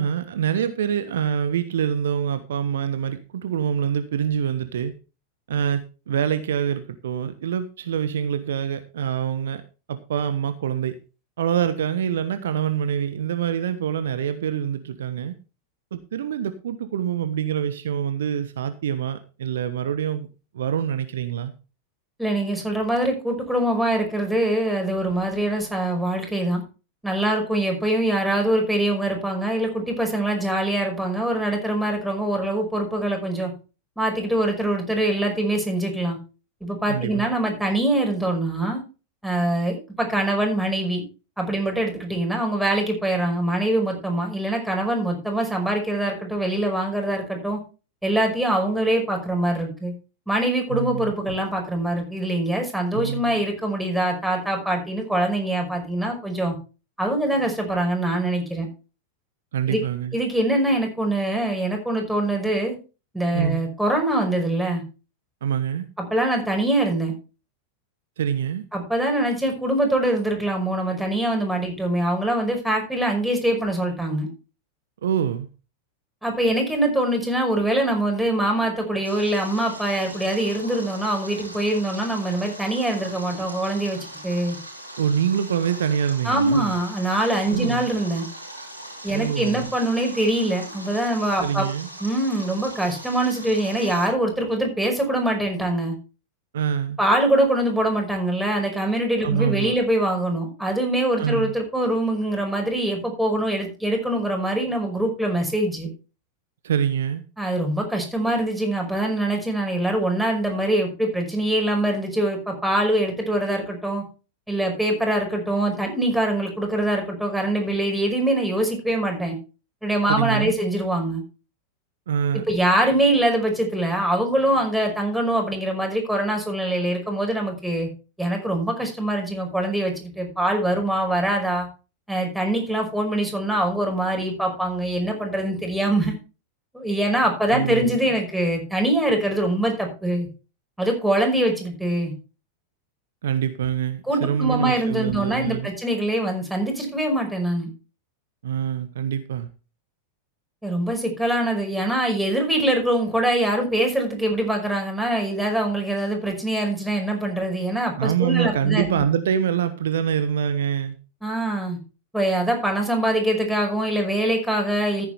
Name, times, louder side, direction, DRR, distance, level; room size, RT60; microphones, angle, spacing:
voice 1, 0.0-4.9 5.5-9.6 9.9-10.9 11.4-15.4 15.9-20.3 20.5-21.5 36.9-37.3 50.7-51.4 52.9-53.4 59.5-60.2 63.3-63.6 65.4-65.9 68.2-68.6 75.0-75.5 85.0-86.7 87.5-87.9 89.1-89.7 91.4-91.9 96.5-97.0 99.2-99.7 101.2-101.5 106.6-107.2 120.1-120.6 122.1-122.5 137.5-138.0 143.2-145.7 148.4-149.5 158.0-161.0, right 9 dB, 60° right, 11 dB, 1.0 m, -25 dB
voice 2, 22.2-26.6 27.0-33.5 34.0-36.2 36.6-38.8 39.2-41.0 41.4-47.6 48.0-49.9 50.3-56.6 57.0-58.7 59.7-59.8 60.1-62.8 63.1-64.8 66.0-67.1 68.7-74.3 76.2-84.6 86.2-88.3 89.0-91.7 92.0-95.9 97.0-105.9 107.4-114.0 114.5-119.4 119.8-121.2 122.3-127.9 128.2-131.7 132.1-136.2 136.7-140.3 140.8-142.1 144.1-147.7 150.6-159.0 161.2-161.8 162.1-165.1, right 1 dB, ahead, 2 dB, 5.4 m, -23 dB
Stream, 79.1-94.1, right 1 dB, 85° right, 4.4 m, -40 dB
14.0 x 9.8 x 3.4 m, 0.33 s
figure-of-eight pair, 90°, 0 cm